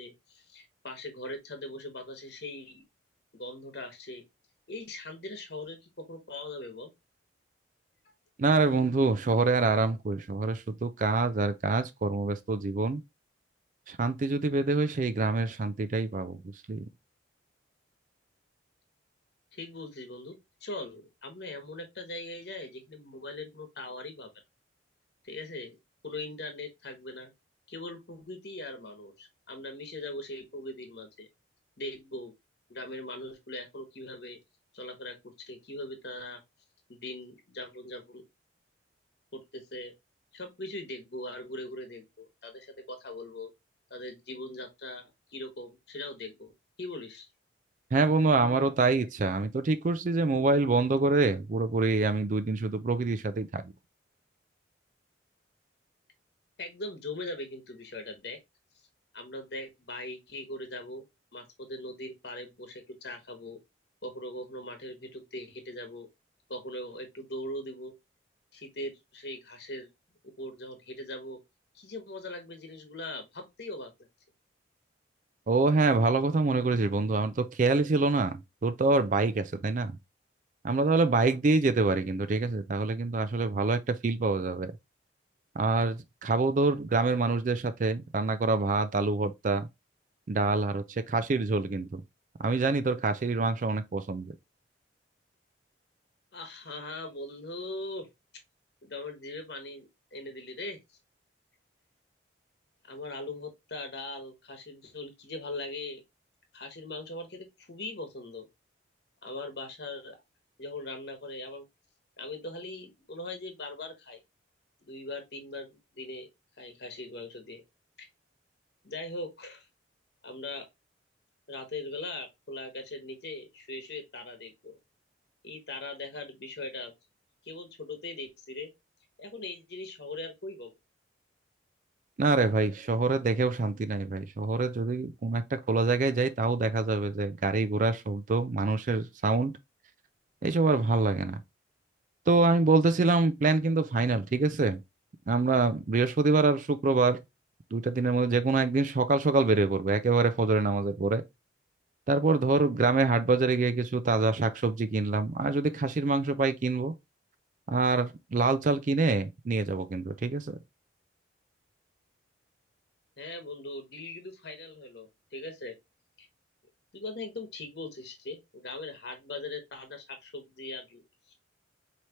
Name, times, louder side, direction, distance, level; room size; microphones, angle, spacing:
voice 1, 0.0-2.8 3.3-4.2 4.7-6.9 19.5-24.3 25.2-25.8 26.0-27.3 27.7-31.3 31.8-32.3 32.7-34.4 34.7-36.4 36.9-38.2 39.3-39.9 40.3-43.5 43.9-46.5 46.8-47.3 56.6-58.4 59.1-61.0 61.3-63.6 64.0-66.1 66.5-67.9 68.5-69.9 70.4-71.4 71.7-73.9 96.3-98.1 98.8-100.8 102.9-106.0 106.5-108.5 109.2-110.2 110.6-111.7 112.2-114.2 114.8-116.3 116.6-117.6 118.0-118.1 118.8-119.7 120.2-120.6 121.5-124.8 125.4-126.9 127.4-128.7 129.2-130.7 163.2-165.8 166.2-166.3 166.9-171.0, left 2 dB, 60° left, 1.2 m, -40 dB
voice 2, 8.4-13.0 13.9-16.4 16.7-16.9 47.9-53.6 75.5-79.9 80.6-84.7 85.6-89.7 90.3-92.0 92.4-94.3 132.2-139.5 140.4-141.4 142.3-144.8 145.3-147.2 147.7-151.2 152.1-156.9 157.7-160.6, right 3 dB, 45° right, 0.4 m, -26 dB
4.8 x 2.9 x 2.9 m
head